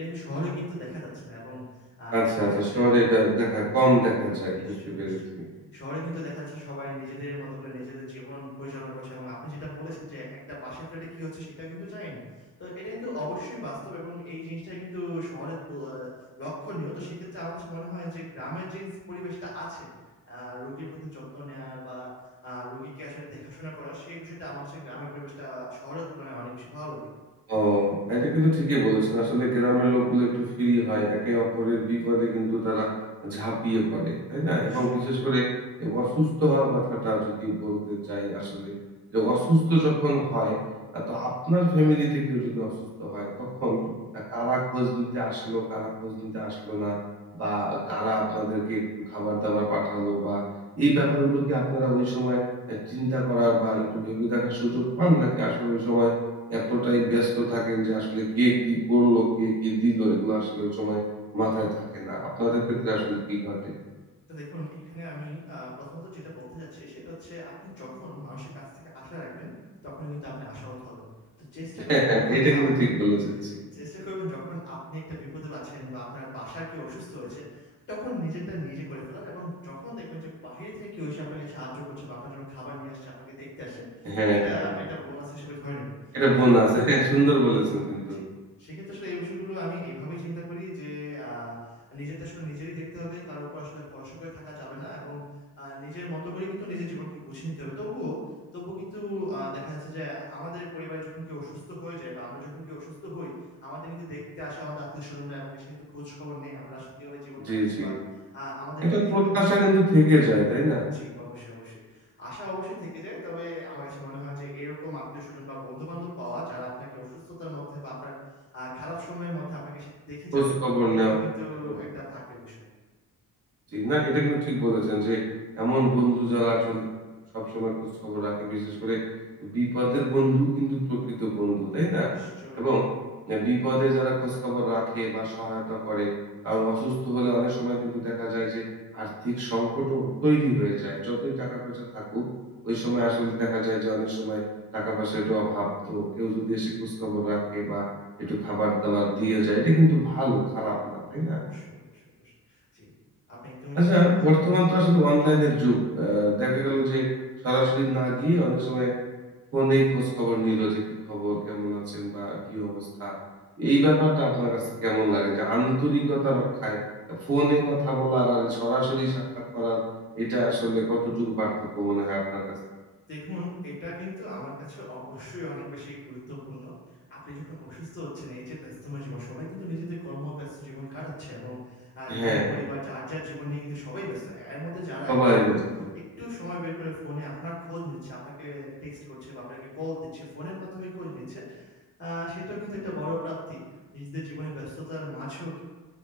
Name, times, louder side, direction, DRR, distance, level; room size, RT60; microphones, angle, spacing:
voice 1, 0.0-1.6 2.0-2.3 2.7-2.9 4.5-5.3 5.7-16.1 16.4-19.9 20.2-22.1 22.4-27.1 34.6-35.1 43.7-43.9 64.3-69.5 69.8-71.0 71.5-73.0 73.7-85.9 86.3-86.4 86.9-87.0 88.1-88.2 88.6-95.2 95.6-98.2 98.5-103.3 103.6-107.4 107.7-107.9 108.3-109.4 110.9-118.2 118.5-120.5 120.9-122.6 127.5-127.6 132.0-132.7 136.5-136.6 151.3-152.9 153.3-153.8 154.1-154.2 173.1-176.7 177.1-185.5 185.9-193.6 193.9-195.6, left 1 dB, 30° left, -5 dB, 0.8 m, -37 dB
voice 2, 2.1-5.5 27.5-32.9 33.2-35.5 35.8-38.7 39.1-40.6 40.9-42.7 43.0-43.8 44.1-47.0 47.3-50.4 50.8-52.4 52.7-56.1 56.5-61.0 61.3-63.7 71.9-73.6 84.0-84.6 86.1-88.2 107.4-107.9 108.8-110.9 120.3-121.2 121.7-121.8 123.7-125.2 125.5-126.9 127.3-129.0 129.4-132.1 132.6-132.9 133.3-136.1 136.4-138.7 138.9-142.3 142.6-144.4 144.7-147.8 148.2-151.4 153.7-157.1 157.4-158.9 159.5-163.1 163.6-166.8 167.2-169.2 169.5-169.8 170.1-171.5 171.7-172.6 182.1-182.5 185.1-185.6, right 1 dB, 40° right, -5 dB, 0.7 m, -24 dB
2.1 x 2.1 x 3.1 m, 1.2 s
wide cardioid pair, 160°, 38 cm